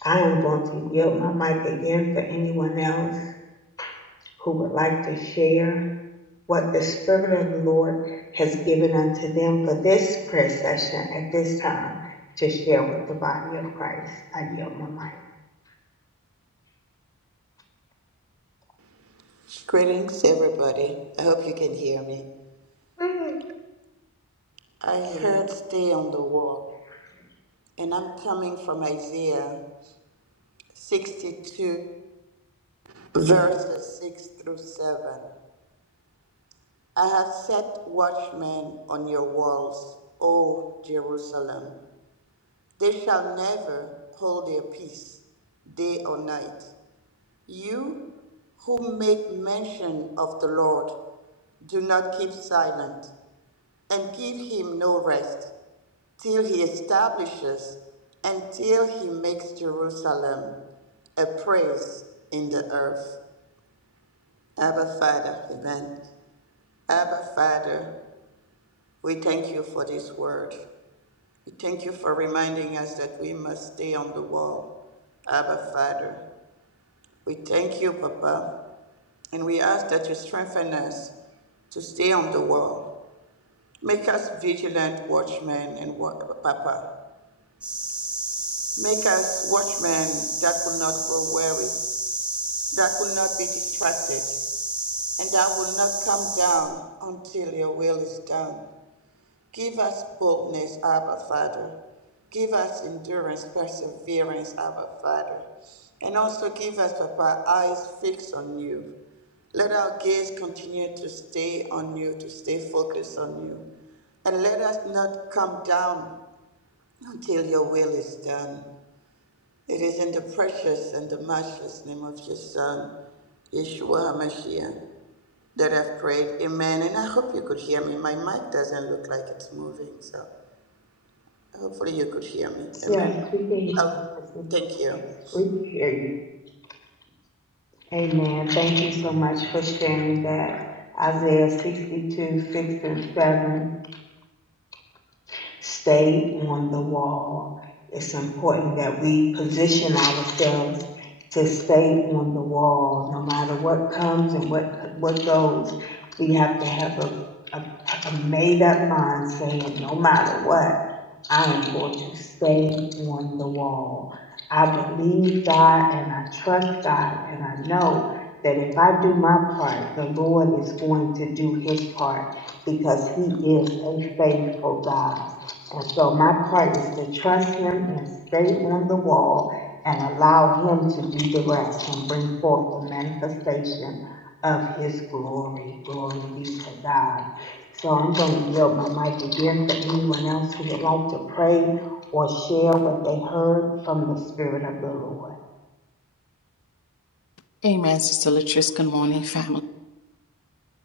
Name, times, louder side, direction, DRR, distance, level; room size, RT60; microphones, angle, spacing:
voice 1, 0.0-3.4 3.8-4.0 4.4-5.9 6.5-15.2 23.0-23.4 25.1-25.4 132.9-133.8 134.3-134.4 134.9-135.0 135.3-136.2 137.9-143.7 145.3-157.1 157.5-160.8 161.2-195.4, left 1 dB, 15° left, 7 dB, 4.4 m, -23 dB
voice 2, 19.5-22.2 24.8-26.6 27.8-29.6 30.8-31.8 32.9-35.3 37.0-39.8 40.2-41.7 42.8-43.9 44.2-45.0 45.7-46.5 47.5-48.0 48.6-50.8 51.7-52.9 53.9-55.3 56.2-57.7 58.2-60.5 61.2-62.0 62.3-63.1 64.6-65.9 66.9-67.9 69.0-70.5 71.6-74.6 75.2-76.2 77.3-78.5 79.3-81.1 81.7-82.8 83.8-86.8 88.8-91.7 92.7-94.2 95.2-98.6 99.5-101.7 102.3-105.4 106.0-108.8 109.5-113.6 114.2-116.1 117.0-118.6 119.7-122.9 123.5-124.8 125.6-129.2 129.5-130.2 131.5-133.2 133.7-133.9 134.5-135.0 135.3-135.4, right 2 dB, 75° right, 11 dB, 2.8 m, -25 dB
sound 1, 87.6-96.6, right 2 dB, 5° right, 5.5 m, -29 dB
voice 3, 197.6-199.6, left 4 dB, 90° left, 15 dB, 1.2 m, -21 dB
24.5 x 20.5 x 9.9 m, 1.0 s
head